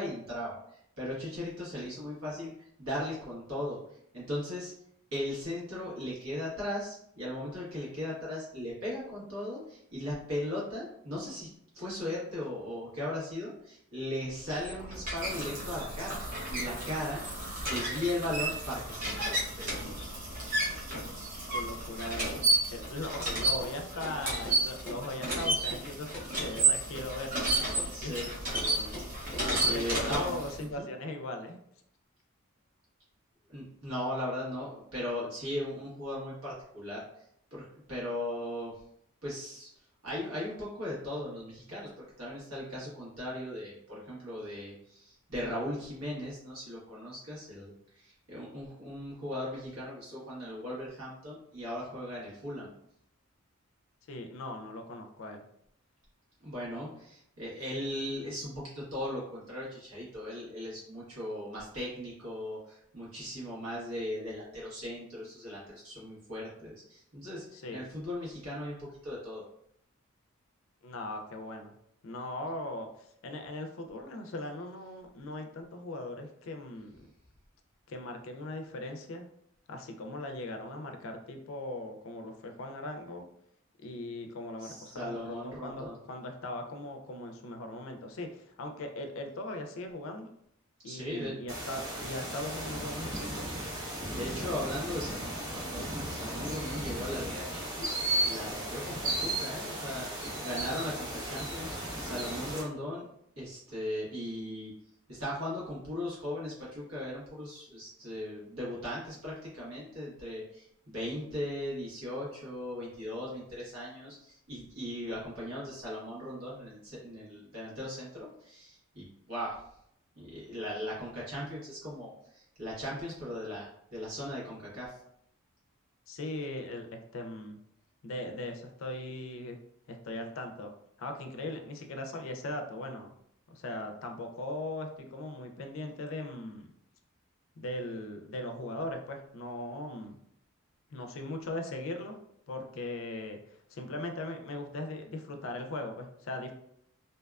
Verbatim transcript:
y entraba. Pero a Chicharito se le hizo muy fácil darle con todo. Entonces el centro le queda atrás y al momento de que le queda atrás le pega con todo y la pelota, no sé si fue suerte o, o qué habrá sido, le sale un disparo directo a la cara y la cara desvía el balón para que se el ojo ya está, el ojo ya está buscando que quiero ver. Sí. Sí, estamos en situaciones iguales. No, la verdad no, pero sí, un jugador muy particular, pero pues hay, hay un poco de todo en los mexicanos, porque también está el caso contrario de, por ejemplo, de, de Raúl Jiménez, no si lo conozcas, el, un, un jugador mexicano que estuvo jugando en el Wolverhampton y ahora juega en el Fulham. Sí, no, no lo conozco a él. Bueno, eh, él es un poquito todo lo contrario de Chicharito, él, él es mucho más técnico, muchísimo más de delantero centro, estos delanteros que son muy fuertes. Entonces, sí. En el fútbol mexicano hay un poquito de todo. No, qué bueno. No, en, en el fútbol venezolano no, no hay tantos jugadores que, que marquen una diferencia, así como la llegaron a marcar tipo como lo fue Juan Arango y como la marcó Salomón cuando, cuando estaba como, como en su mejor momento. Sí, aunque él, él todavía sigue jugando. Y, sí, de... y hasta, y hasta los de hecho, hablando de Salomón, llegó a la liga. La rompió con Pachuca, ¿eh? O sea, ganaron la Conca Champions, Salomón Rondón, este, y estaban jugando con puros jóvenes Pachuca, eran puros este, debutantes prácticamente, entre veinte, dieciocho, veintidós, veintitrés años, y, y acompañados de Salomón Rondón en el, en el delantero centro, y wow. Y la, la Conca Champions es como la Champions pero de la, de la zona de CONCACAF. Sí, este, de, de eso estoy, estoy al tanto. Ah, qué increíble, ni siquiera sabía ese dato. Bueno, o sea, tampoco estoy como muy pendiente de, de, de los jugadores, pues no, no soy mucho de seguirlo porque simplemente me, me gusta disfrutar el juego, pues, o sea,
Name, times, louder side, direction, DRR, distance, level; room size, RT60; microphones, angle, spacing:
voice 1, 0.0-2.5 2.8-3.8 4.1-4.7 5.1-11.5 11.7-17.2 17.6-19.7 23.2-23.4 27.9-28.3 28.5-28.9 29.2-30.9 33.5-37.0 37.5-38.7 39.2-39.7 40.0-52.7 56.4-69.4 84.6-86.0 90.8-91.4 93.8-98.0 98.2-101.8 102.0-103.1 103.4-104.7 105.1-119.6 120.2-125.0, left 1 dB, 85° right, -6 dB, 1.2 m, -38 dB
sound 1, 14.4-30.6, right 2 dB, 40° right, 0.7 m, -32 dB
voice 2, 21.5-22.4 22.7-28.2 29.5-31.6 54.1-55.4 67.5-67.8 70.8-71.7 72.0-72.9 73.2-77.1 77.9-79.3 79.7-83.3 83.8-90.3 90.8-93.5 126.1-127.6 128.0-129.6 129.9-130.7 131.0-133.1 133.5-136.7 137.6-140.2 140.9-142.2 142.5-143.4 143.7-146.5, left 1 dB, 70° left, 4 dB, 0.4 m, -39 dB
sound 2, 23.6-23.7 24.0-24.1 24.4-24.6 24.9-25.0 25.3-25.4 25.7-25.8 26.1-26.3 26.6-26.7 26.9-27.0 27.4-27.5 27.7-27.9 28.2-28.3 28.5-28.7 28.9-29.1 29.3-29.5 29.7-29.9 30.1-30.2, equal, 5° left, 0.8 m, -42 dB
sound 3, 91.5-102.6, right 1 dB, 60° right, 1.4 m, -35 dB
2.7 x 2.2 x 2.3 m, 0.72 s
head